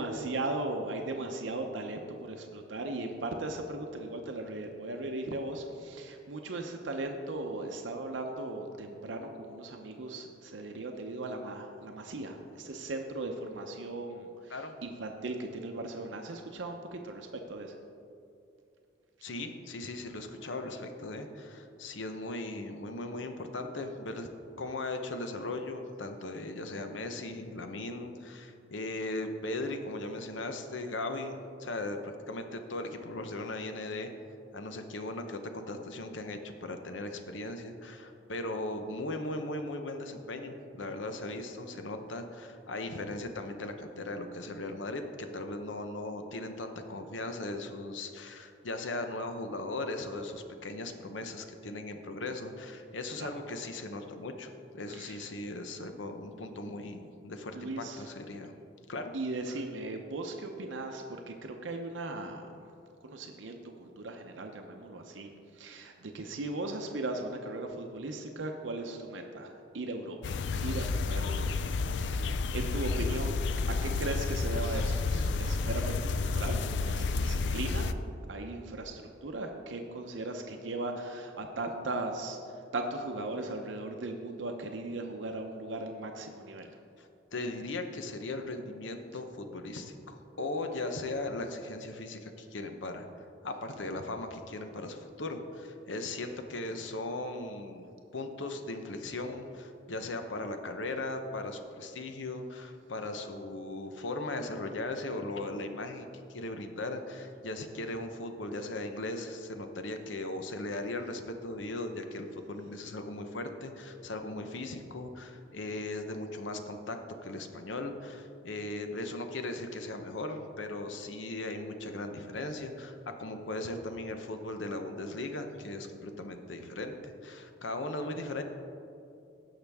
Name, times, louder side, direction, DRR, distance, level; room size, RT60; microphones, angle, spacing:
voice 1, 0.0-17.8 53.2-53.3 54.9-55.3 57.5-58.1 59.1-62.5 63.0-73.4 73.7-77.9 78.3-86.7, right 2 dB, 90° right, 3 dB, 0.7 m, -38 dB
voice 2, 19.2-24.3 24.6-34.1 34.5-58.5 58.9-59.1 87.0-93.1 93.4-97.9 98.1-128.4, left 2 dB, 85° left, 6 dB, 0.8 m, -38 dB
sound 1, 70.2-77.9, left 4 dB, 70° left, 0.4 m, -31 dB
17.0 x 5.8 x 3.5 m, 2.6 s
head